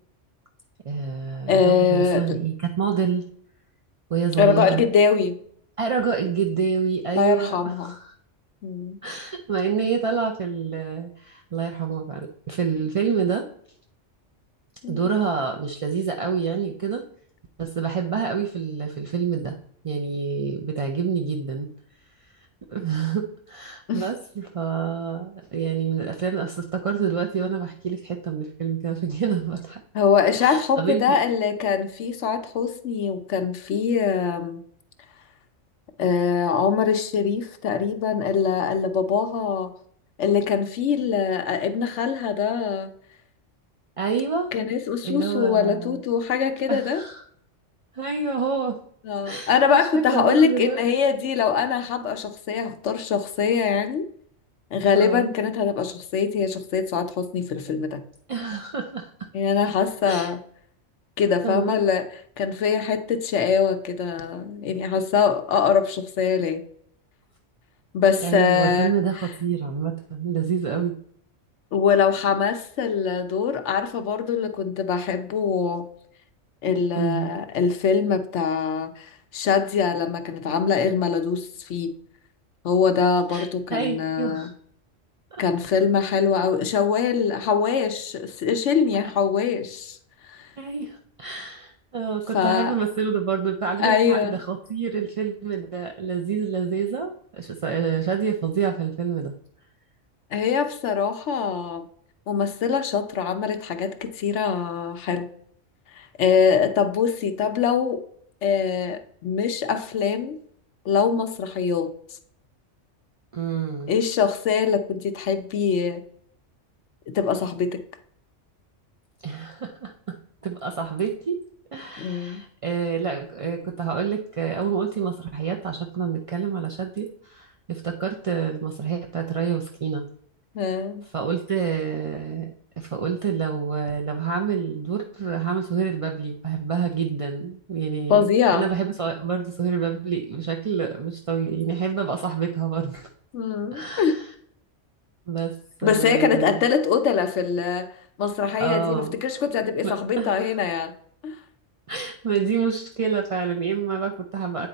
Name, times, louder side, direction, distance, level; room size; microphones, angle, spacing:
voice 1, 0.8-3.2 4.1-4.8 5.8-8.1 9.0-13.4 14.9-17.0 17.6-19.6 19.8-21.7 22.2-22.3 22.7-29.8 30.4-31.2 44.0-44.5 45.0-46.0 46.7-47.2 47.9-48.8 49.2-50.8 54.9-55.3 58.3-59.1 60.0-60.3 61.4-61.8 68.2-70.9 77.0-77.3 83.3-84.5 85.3-85.4 90.6-99.3 113.3-113.9 119.2-120.2 120.4-121.4 121.7-130.0 131.1-132.5 132.8-143.1 143.7-144.3 145.3-146.6 148.6-149.1 149.8-150.4 151.9-154.7, right 6 dB, 50° right, 0.4 m, -27 dB
voice 2, 1.5-2.4 4.4-5.3 7.2-7.9 8.6-9.0 14.8-15.1 23.9-24.1 29.9-34.6 36.0-39.7 40.2-42.9 44.5-47.0 49.1-54.1 54.7-58.0 59.3-60.4 61.2-66.6 67.9-68.9 71.7-75.9 76.6-81.9 82.6-84.5 85.4-90.0 90.3-90.5 92.3-92.7 93.8-94.4 100.3-101.8 102.3-105.3 106.0-108.0 108.4-110.4 110.8-111.9 113.9-116.0 117.1-117.8 122.0-122.4 130.5-131.0 138.1-138.7 143.3-144.2 145.8-147.9 148.2-150.9 151.2-151.3, left 6 dB, 70° left, 1.0 m, -23 dB
8.8 x 4.2 x 3.9 m
omnidirectional pair, 1.3 m